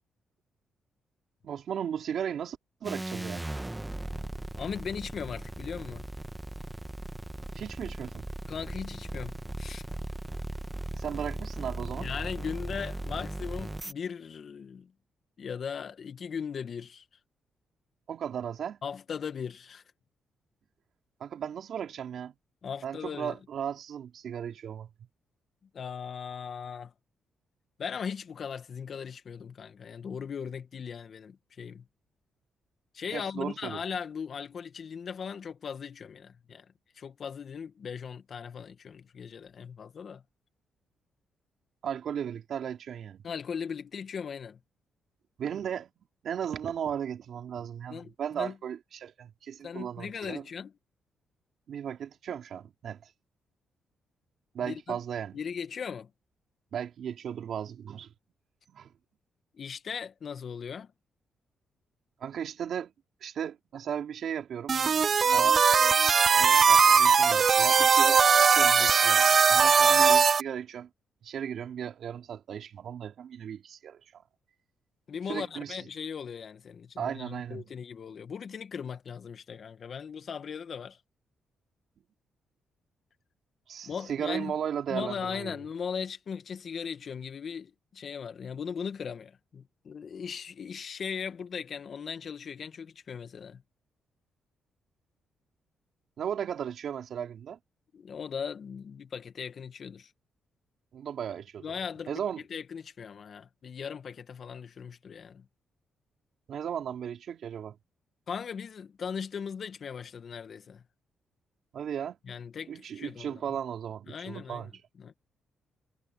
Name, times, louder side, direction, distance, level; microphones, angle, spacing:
voice 1, 1.4-3.4 7.5-8.2 10.9-12.1 18.1-18.8 21.2-22.3 22.8-24.9 33.1-33.8 41.8-43.2 45.4-45.9 46.2-50.4 51.7-53.1 54.5-55.3 56.7-58.1 58.7-58.9 62.2-62.9 63.2-64.8 65.3-65.6 66.4-70.9 71.2-74.2 75.3-75.8 77.0-77.7 83.7-85.5 96.2-97.6 100.9-101.8 102.1-102.4 106.5-107.8 111.7-112.2 112.7-114.7, right 8 dB, 65° right, 3.8 m, -36 dB
sound 1, 2.8-13.9, right 1 dB, 10° right, 1.5 m, -38 dB
voice 2, 4.6-6.1 8.5-9.9 12.0-14.9 15.4-17.1 18.8-19.8 22.6-23.4 25.7-26.9 27.8-31.9 32.9-40.2 43.2-44.6 47.9-48.6 49.6-50.7 54.6-55.0 55.3-56.1 59.5-60.9 75.1-81.0 83.8-84.5 84.9-93.6 97.9-100.1 101.6-102.2 102.5-105.5 108.3-110.8 112.2-113.4 114.1-114.7 115.0-115.1, left 6 dB, 55° left, 2.0 m, -38 dB
sound 2, 64.7-70.4, right 6 dB, 50° right, 0.5 m, -20 dB
cardioid pair, 80°, 0 cm